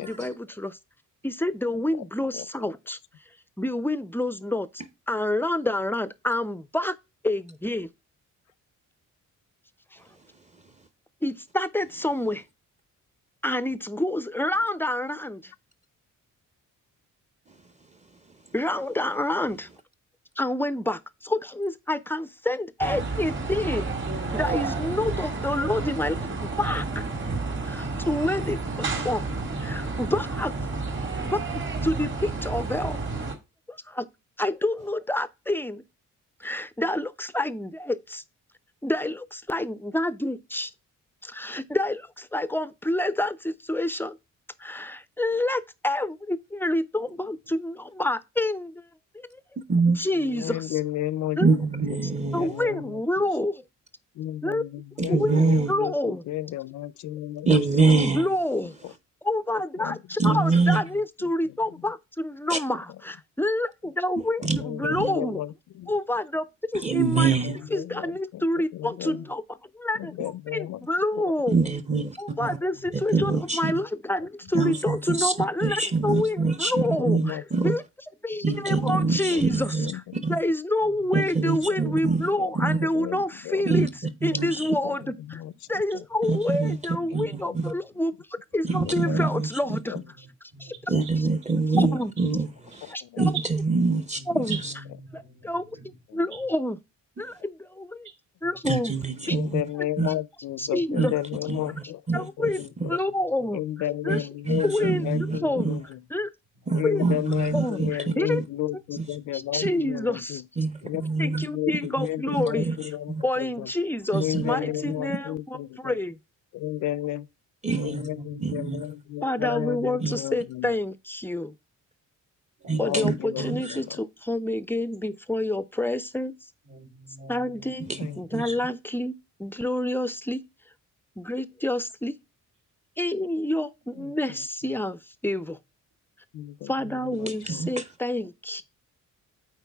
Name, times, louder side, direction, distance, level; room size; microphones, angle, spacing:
voice 1, 0.2-0.8 1.2-3.0 3.6-4.7 5.1-7.0 7.2-7.9 9.9-10.0 11.2-12.4 13.4-15.5 18.5-19.7 20.4-27.0 27.6-29.3 29.6-30.5 31.2-33.0 33.7-34.1 34.4-35.8 36.4-38.2 38.8-40.7 41.2-44.2 44.6-48.8 49.1-49.4 49.9-50.8 51.4-51.5 52.0-53.6 54.4-54.6 55.1-56.2 57.9-58.7 59.2-65.4 65.9-67.3 67.7-69.4 69.7-70.2 70.5-71.6 72.2-77.8 78.2-83.9 84.2-85.4 85.7-88.1 88.5-90.3 90.6-91.3 91.8-92.1 92.9-93.2 94.3-94.6 95.1-95.8 96.1-96.8 97.2-98.1 98.4-98.9 99.3-99.4 99.8-99.9 100.6-101.2 102.1-103.6 104.0-104.3 104.6-105.1 105.3-105.7 106.1-106.3 106.8-107.1 107.5-108.4 109.3-110.4 111.2-112.8 113.2-116.2 119.2-121.5 122.8-126.3 127.3-127.9 128.2-130.4 131.2-132.1 133.0-135.6 136.7-138.6, left 1 dB, 5° left, 0.4 m, -28 dB
sound 1, 22.8-33.4, right 3 dB, 40° right, 1.9 m, -31 dB
voice 2, 49.7-50.0 51.4-52.5 55.0-55.7 57.5-58.2 60.2-60.8 62.5-62.6 64.4-64.6 64.9-65.1 66.8-67.5 71.5-72.5 73.1-73.6 74.5-75.3 75.6-77.7 78.4-79.9 80.2-80.4 81.1-82.2 82.6-82.9 83.7-83.9 84.2-84.7 86.3-86.8 87.1-87.7 88.7-89.8 90.9-92.5 92.8-93.3 93.7-94.2 98.6-99.6 100.0-100.1 100.9-101.1 101.5-102.2 104.1-104.2 104.5-105.4 105.6-105.8 106.7-107.9 108.3-108.4 109.0-109.1 109.6-109.7 110.6-111.4 112.0-112.1 112.4-112.7 113.1-113.2 114.1-114.5 117.6-118.0 118.4-118.8 120.0-120.2 122.7-123.7 128.3-128.5 137.2-137.7, right 4 dB, 20° right, 0.8 m, -25 dB
voice 3, 50.2-51.4 51.9-52.0 52.2-53.2 54.2-57.6 59.8-60.0 60.3-60.4 60.7-60.8 64.6-65.9 67.2-68.4 68.7-69.2 70.0-70.9 76.9-77.7 78.4-79.4 79.8-80.0 81.4-81.5 82.4-82.5 82.8-83.7 84.8-85.5 87.4-87.6 88.7-89.2 89.9-90.0 92.8-93.2 96.1-96.2 99.3-102.7 103.5-106.0 106.7-110.4 110.8-113.7 114.2-116.0 116.5-117.3 117.8-120.7 122.8-124.0 128.0-128.2 134.0-134.4 136.3-136.7 137.0-137.6, left 14 dB, 65° left, 0.5 m, -33 dB
voice 4, 51.5-52.8 58.2-58.3 67.0-67.7 72.7-72.9 73.1-73.5 80.8-81.6 83.9-84.0 84.7-84.8 85.6-85.8 86.9-87.3 90.0-91.1 91.7-91.8 92.2-92.3 92.6-92.8 94.1-95.9 96.3-96.5 98.0-98.1 98.4-98.6 98.9-99.3 100.6-100.8 103.1-103.5 105.2-105.5 105.8-105.9 106.7-106.8 109.4-109.5 110.1-110.2 114.2-115.0 117.8-118.8 122.6-123.4 126.6-128.3, right 2 dB, 65° right, 4.1 m, -45 dB
8.3 x 4.5 x 3.4 m
cardioid pair, 125°, 32 cm